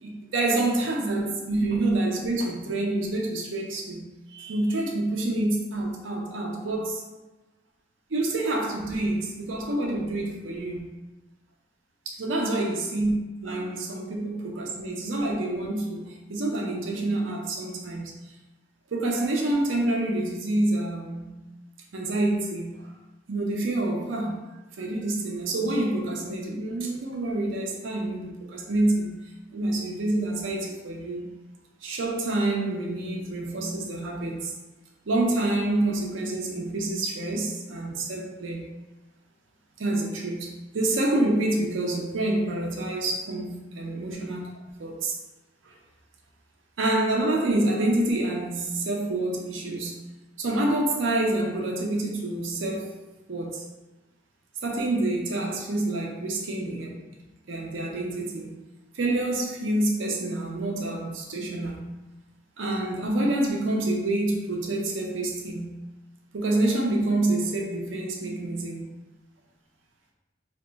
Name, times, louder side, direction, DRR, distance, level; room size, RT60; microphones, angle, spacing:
voice 1, 0.0-4.0 4.3-7.0 8.1-10.9 12.2-13.1 13.4-18.1 18.9-21.3 21.9-22.9 23.3-24.4 24.8-29.1 29.5-31.3 31.8-34.5 35.1-38.7 39.8-45.1 45.6-45.8 46.8-50.0 50.4-52.9 53.3-53.7 54.6-57.0 57.5-58.5 58.9-61.8 62.6-65.8 66.3-68.9, right 2 dB, 75° right, 0 dB, 0.6 m, -27 dB
2.8 x 2.3 x 3.9 m, 1.1 s
head